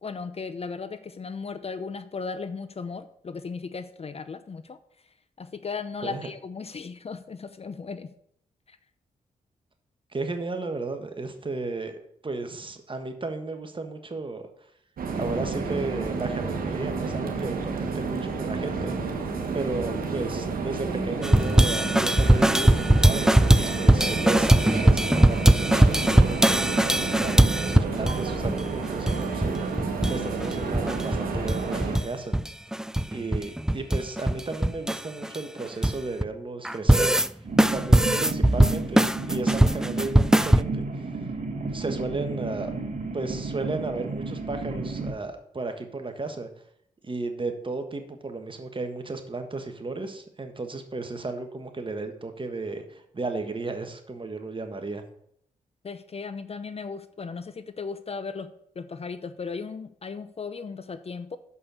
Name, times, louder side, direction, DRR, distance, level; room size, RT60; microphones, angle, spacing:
voice 1, 0.0-4.8 5.4-8.1 8.7-8.8 55.8-58.5 58.8-61.4, left 5 dB, 40° left, 11 dB, 0.7 m, -36 dB
voice 2, 10.1-14.4 15.1-19.1 19.5-32.4 32.7-32.8 33.1-41.1 41.7-42.7 43.1-46.5 47.0-55.0, right 3 dB, 35° right, 7 dB, 1.5 m, -34 dB
sound 1, 15.0-32.0, right 4 dB, 70° right, 1.5 m, -30 dB
sound 2, 21.2-28.2 28.4-28.6 28.8-29.5 29.8-30.2 30.4-32.1 32.3-36.2 36.6-37.3 37.6-40.6, right 1 dB, 5° right, 0.4 m, -20 dB
sound 3, 37.4-45.1, right 3 dB, 50° right, 2.1 m, -33 dB
6.7 x 5.4 x 6.7 m, 0.70 s
supercardioid pair, 45°, 16 cm